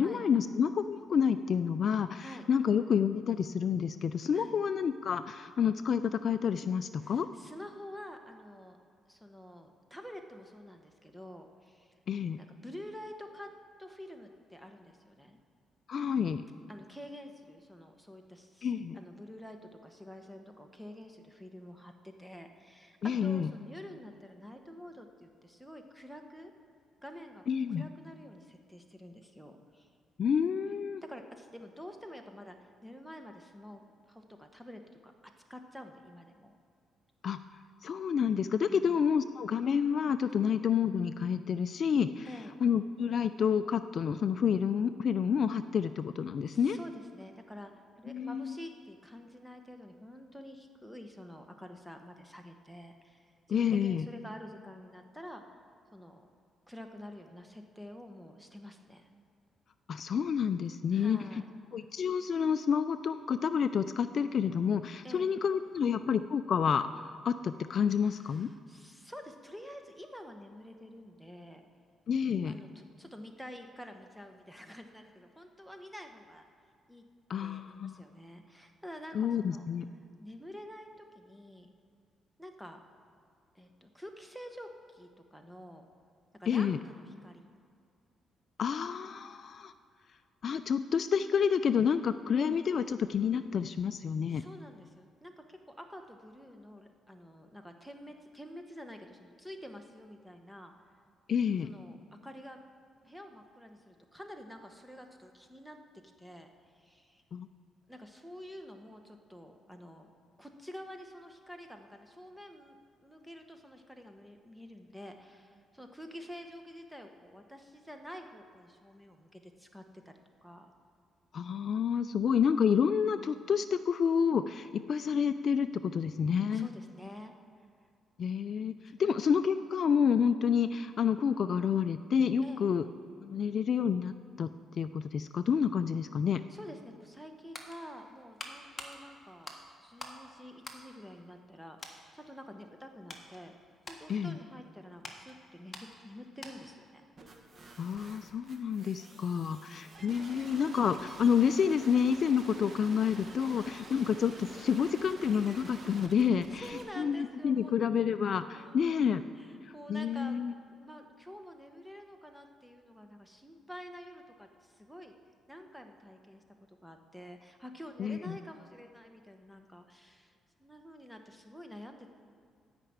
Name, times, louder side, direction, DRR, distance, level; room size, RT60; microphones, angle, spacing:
voice 1, 0.0-7.3 12.1-12.4 15.9-16.4 18.6-19.0 23.0-23.5 27.5-27.9 30.2-31.0 37.2-37.4 37.8-42.3 42.6-46.8 48.1-48.5 53.5-54.1 59.9-61.2 61.7-68.5 72.1-72.6 77.3-78.0 79.1-79.9 86.5-86.8 88.6-89.7 90.4-94.4 101.3-101.7 107.3-107.5 121.3-126.7 128.2-128.7 129.0-132.9 133.2-134.5 134.8-136.4 144.1-144.4 147.8-156.6 157.0-159.2 159.7-160.5 168.0-168.4, left 7 dB, 55° left, 11 dB, 0.4 m, -29 dB
voice 2, 7.0-8.8 9.1-11.9 12.4-13.5 13.8-15.4 16.7-26.5 27.0-27.4 27.7-29.9 31.0-35.1 35.5-36.5 38.7-39.1 42.2-42.5 46.5-55.6 55.9-56.3 56.7-59.1 60.9-61.4 65.0-65.4 68.2-71.6 72.4-76.4 76.9-77.0 77.4-79.7 80.2-81.7 82.4-82.8 83.5-85.8 86.3-87.5 94.3-100.7 101.6-102.0 102.2-102.6 103.0-105.8 106.2-107.2 107.9-110.1 110.4-120.1 120.4-120.7 126.5-127.3 128.9-129.2 132.4-132.7 136.5-141.8 142.1-143.5 143.9-147.0 149.2-149.3 149.6-149.7 156.3-157.7 158.5-160.4 160.7-165.1 165.5-166.4 166.8-170.3 170.6-172.1, equal, ahead, 5 dB, 1.1 m, -48 dB
sound 1, 137.3-140.2 140.6-141.5 141.8-142.1 142.6-146.8 147.1-147.3, left 2 dB, 25° left, 1.5 m, -48 dB
sound 2, 147.2-156.8, right 2 dB, 35° right, 1.6 m, -49 dB
12.0 x 5.8 x 8.7 m, 2.3 s
cardioid pair, 90°, 0 cm